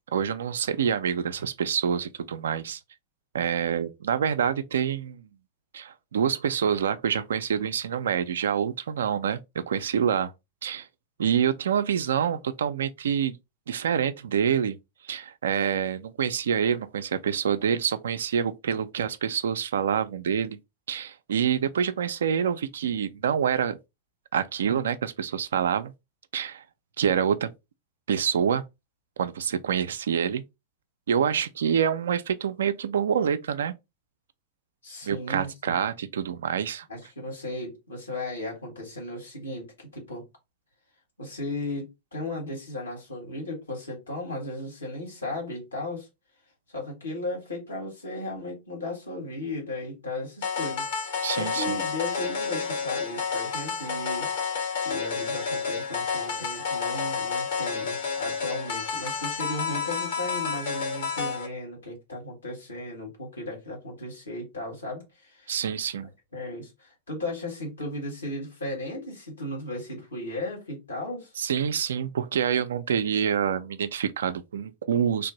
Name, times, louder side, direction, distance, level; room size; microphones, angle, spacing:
voice 1, 0.1-2.8 3.3-5.3 5.7-10.3 10.6-10.9 11.2-13.4 13.7-14.8 15.0-20.6 20.9-23.8 24.3-25.9 26.3-26.6 27.0-27.5 28.1-28.6 29.2-30.4 31.1-33.7 35.0-36.9 51.2-51.8 65.5-66.1 71.4-75.3, right 8 dB, 70° right, 0.3 m, -26 dB
voice 2, 34.8-35.7 36.9-40.3 41.2-46.1 46.7-65.6 66.3-71.3, left 1 dB, 85° left, 1.9 m, -36 dB
The Way We Roll, 50.4-61.5, left 5 dB, 65° left, 1.1 m, -30 dB
3.3 x 2.5 x 2.9 m
figure-of-eight pair, 95°, 0 cm